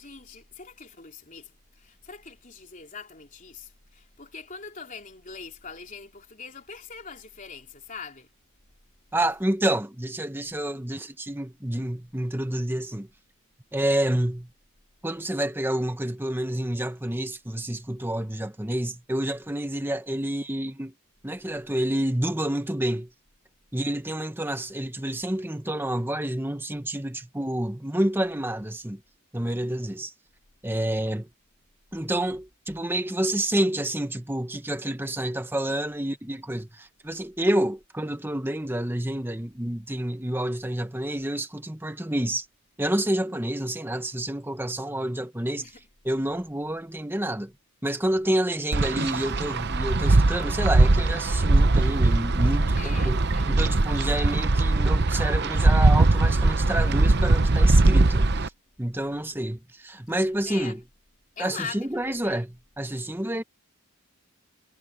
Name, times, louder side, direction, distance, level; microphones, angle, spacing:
voice 1, 0.0-8.3 45.6-45.8 52.7-53.7 59.1-59.4 60.5-60.8 61.4-62.4, left 5 dB, 35° left, 3.7 m, -42 dB
voice 2, 9.1-13.1 13.7-14.5 15.0-20.9 21.2-23.1 23.7-29.0 29.3-30.1 30.6-31.3 31.9-42.4 42.8-45.7 46.0-47.5 47.8-53.2 53.5-58.5 58.8-60.8 61.4-63.4, right 1 dB, 10° right, 1.1 m, -28 dB
Wind, 48.7-58.5, right 2 dB, 50° right, 0.8 m, -20 dB
head